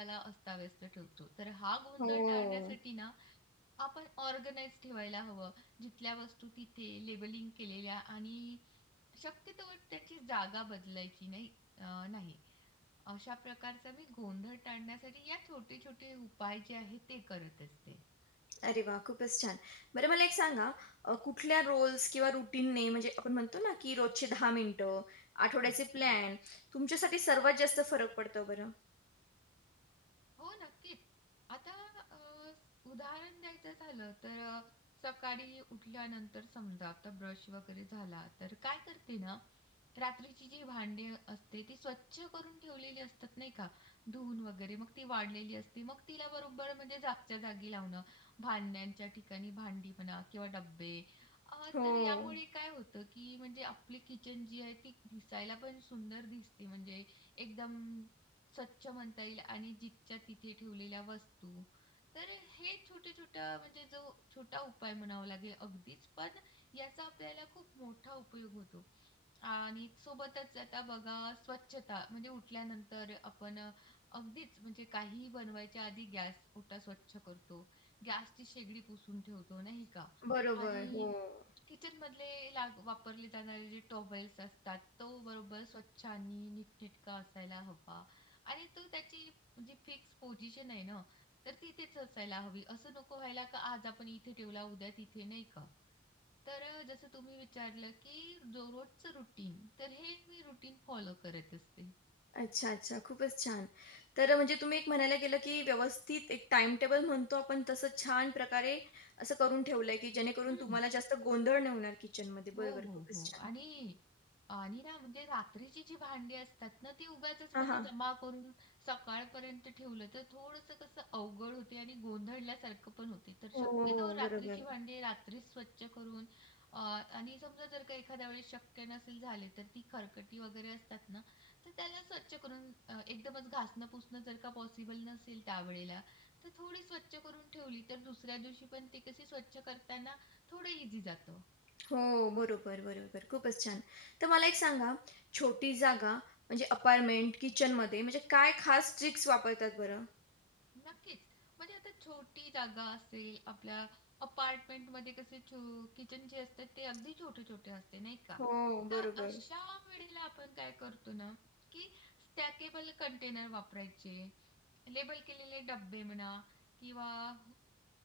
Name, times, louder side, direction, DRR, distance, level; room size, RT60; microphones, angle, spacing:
voice 1, 0.0-3.4 3.8-8.8 9.1-11.5 11.8-12.7 13.0-18.0 25.6-25.7 30.4-31.0 31.5-32.6 32.8-34.6 35.0-39.4 39.9-58.1 58.5-69.1 69.4-80.1 80.5-81.1 81.7-95.7 96.4-101.9 110.5-110.8 112.5-114.0 114.5-136.3 136.5-141.4 150.7-158.4 158.9-161.4 161.7-164.3 164.9-167.5, left 1 dB, 25° left, 5 dB, 1.4 m, -48 dB
voice 2, 2.0-2.7 18.6-28.7 51.7-52.3 80.2-81.4 102.3-112.7 113.1-113.2 117.5-117.9 123.5-124.6 141.8-146.2 146.5-150.1 158.4-159.4, left 3 dB, 50° left, 9 dB, 0.7 m, -34 dB
18.0 x 7.5 x 3.3 m, 0.37 s
head